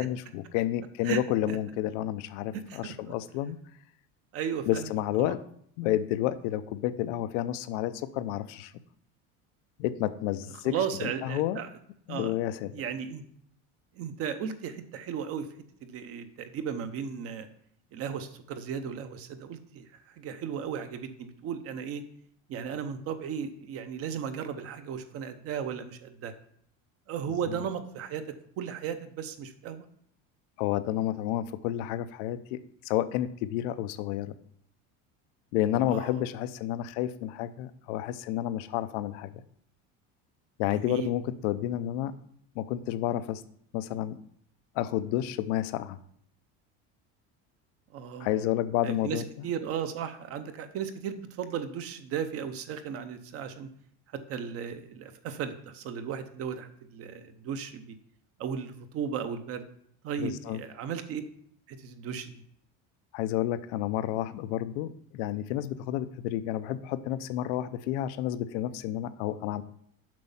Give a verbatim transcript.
وكأني كأني باكل ليمون كده، اللي هو أنا مش عارف أشرب أصلًا. أيوه بس مع فاهمك الوقت آه. بقيت دلوقتي لو كوباية القهوة فيها نُص معلقة سكر ما أعرفش أشربها. بقيت ما اتمزجش خلاص يعني بالقهوة أ آه، وهي سادة. يعني أنت قُلت حتّة حلوة أوي في حتّة ال التأديبة ما بين القهوة السكر زيادة والقهوة السادة، قُلت حاجة حلوة أوي عجبتني، بتقول أنا إيه، يعني أنا من طبعي يعني لازم أجرّب الحاجة وأشوف أنا قدّها والّا مش قدّها. هو ده بالضبط. نمط في حياتك في كل حياتك بس مش في القهوة؟ هو ده نمط عمومًا في كل حاجة في حياتي، سواء كانت كبيرة أو صغيرة. لإن أنا ما آه. باحبش أحس إن أنا خايف من حاجة أو أحس إن أنا مش هاعرف أعمل حاجة. يعني دي برضه جميل. ممكن تودّينا إن أنا ما كنتش باعرف أس مثلًا آخُد دُش بمَيّة ساقعة. عايز أقول لك آه، بعد آآ في الموضوع ناس ده كتير آه صح، عندك حق، في ناس كتير بتفضّل الدُش الدافي أو الساخن عن الساقع عشان حتى ال الأفأفة اللي بتحصل للواحد كدهوّة تحت ال الدُش بي أو الرطوبة أو البرد. طيب بالضبط. عملت إيه في حتّة الدُش دي؟ عايز أقول لك أنا مرّة واحدة برضه يعني في ناس بتاخدها بالتدريج، أنا باحب أحُط نَفْسي مرّة واحدة فيها عشان أثبت لنَفْسي إن أنا أو أنا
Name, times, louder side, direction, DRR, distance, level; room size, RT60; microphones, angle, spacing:
voice 1, 0.0-3.6 4.7-5.4 5.8-8.7 9.8-10.7 11.0-11.6 12.1-12.7 30.6-34.3 35.5-39.3 40.6-42.1 42.6-43.4 43.7-44.2 44.8-46.0 48.2-49.2 60.2-60.6 63.1-69.6, left 13 dB, 90° left, 12 dB, 0.6 m, -30 dB
voice 2, 2.5-2.9 4.3-4.9 5.2-5.3 10.6-11.7 12.1-12.3 12.7-13.2 13.9-15.5 15.8-17.5 17.9-22.0 22.5-26.3 27.1-28.2 28.6-29.9 35.9-36.2 40.7-41.1 47.9-48.4 48.8-53.7 54.1-58.0 58.4-59.6 60.0-61.2 61.7-62.4, right 7 dB, 40° right, 10 dB, 0.8 m, -35 dB
7.6 x 5.3 x 5.6 m, 0.66 s
cardioid pair, 165°, 35 cm